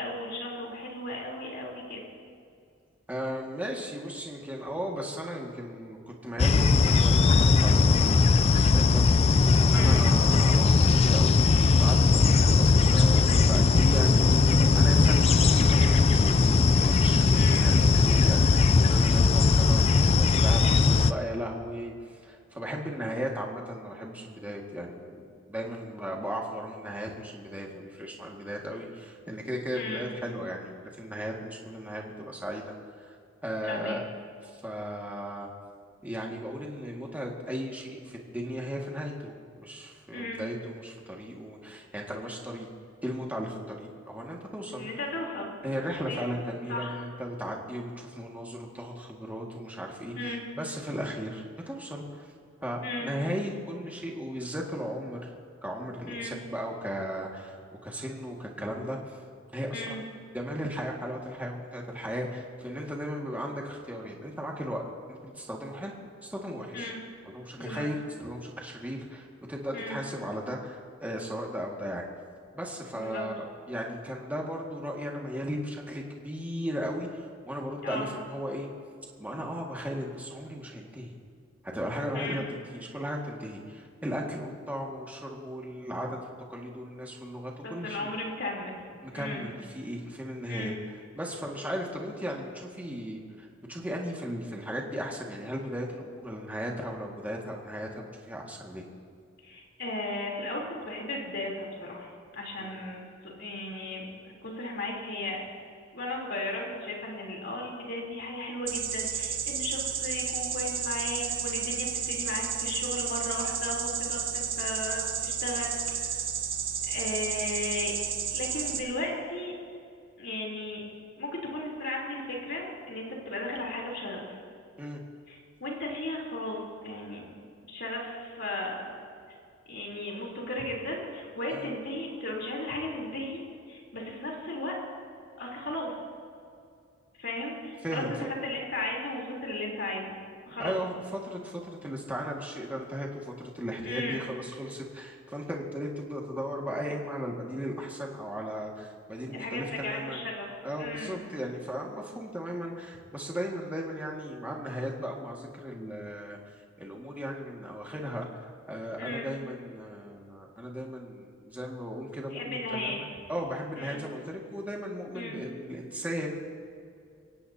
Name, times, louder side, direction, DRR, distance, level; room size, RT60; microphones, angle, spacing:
voice 1, 0.0-2.0 9.7-10.0 17.3-17.7 29.7-30.1 33.7-34.0 40.1-40.4 44.7-45.5 46.1-46.3 46.7-47.0 50.2-50.4 52.8-53.1 56.1-56.4 59.7-60.0 66.7-67.0 67.6-67.9 69.7-70.0 72.9-73.3 77.8-78.2 82.1-82.5 87.6-88.8 89.1-89.5 90.5-90.7 99.4-105.5 105.9-116.2 116.8-119.5 120.2-120.8 121.2-124.4 125.3-127.3 127.6-128.9 129.7-134.8 135.4-135.9 137.2-140.2 140.5-140.8 143.8-144.2 149.3-150.5 150.8-151.2 159.0-159.3 162.3-163.0 163.7-164.0 165.1-165.4, left 2 dB, 60° left, -2 dB, 3.5 m, -35 dB
voice 2, 3.1-9.0 9.6-11.4 11.8-14.3 14.7-32.7 33.0-33.2 33.4-34.1 34.4-35.5 36.0-42.7 43.0-44.9 45.6-52.3 52.6-55.3 55.6-57.5 57.8-59.2 59.5-59.9 60.3-65.9 66.2-66.9 67.2-72.0 72.5-78.7 79.2-81.2 81.6-82.4 82.7-88.1 89.0-90.7 91.2-98.8 102.6-102.7 124.8-125.0 131.5-131.7 137.8-138.1 140.6-150.2 150.6-156.4 156.8-166.4, equal, 10° right, -1 dB, 1.9 m, -36 dB
sound 1, 6.4-21.1, left 4 dB, 30° left, 0.4 m, -20 dB
sound 2, 108.7-118.8, right 8 dB, 75° right, 1.6 m, -32 dB
23.5 x 18.0 x 2.8 m, 2.4 s
head